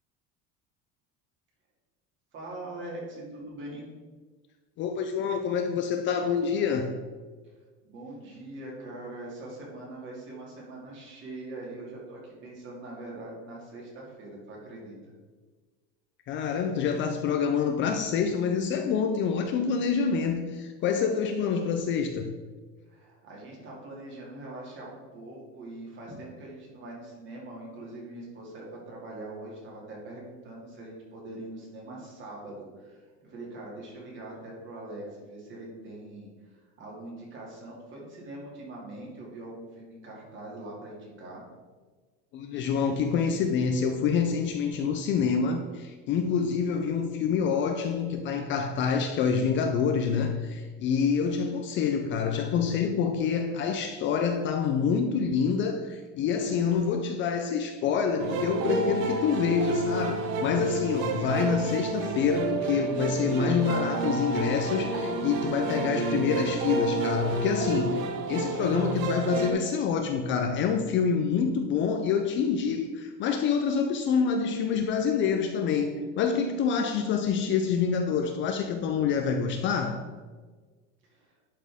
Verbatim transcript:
Fala, Alex, tudo bem? Opa, João, como é que você tá? Bom dia. Bom dia, cara. Essa semana vai ser uma semana cheia e eu já tô aqui pensando, na verdade, na sexta-feira, tu acredita? Caramba, tu já tá se programando para sexta, mas isso é bom, tem um ótimo planejamento. Quais são os teus planos para sexta? A gente tá planejando relaxar um pouco e faz tempo que a gente não vai no cinema. Inclusive, minha esposa saiu para trabalhar hoje, estava até perguntando se a gente poderia ir no cinema sábado. Eu falei, cara, deixa eu ligar até pro Alex e ver se ele tem alguma indicação. Tu foi no cinema ultimamente? Eu vi algum filme em cartaz lá para indicar? Olha, João, que coincidência. Eu fui recentemente no cinema, inclusive eu vi um filme ótimo que está em cartaz, que é Os Vingadores, né? E eu te aconselho, cara, eu te aconselho porque a história tá muito linda e assim, eu não vou te dar esse spoiler porque eu prefiro que tu veja, sabe? Mas assim, ó, vai na sexta-feira porque vai ser mais barato os ingressos e tu vai pegar as primeiras filas, cara. Porque assim, esse programa que tu vai fazer vai ser ótimo, cara. É um filme muito bom e eu te indico. Mas tem outras opções lá de filmes brasileiros também. Mas o que que tu acha de tu assistir esses Vingadores? Tu acha que a tua mulher vai gostar?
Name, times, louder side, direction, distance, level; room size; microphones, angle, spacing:
voice 1, 2.3-3.9 7.8-15.1 22.9-41.5 81.1-81.3, right 2 dB, 35° right, 2.3 m, -42 dB
voice 2, 4.8-6.9 16.3-22.3 42.3-80.0, left 6 dB, 35° left, 0.4 m, -27 dB
sound 1, 58.2-69.5, right 3 dB, 65° right, 1.0 m, -30 dB
11.0 x 4.3 x 3.5 m
cardioid pair, 160°, 33 cm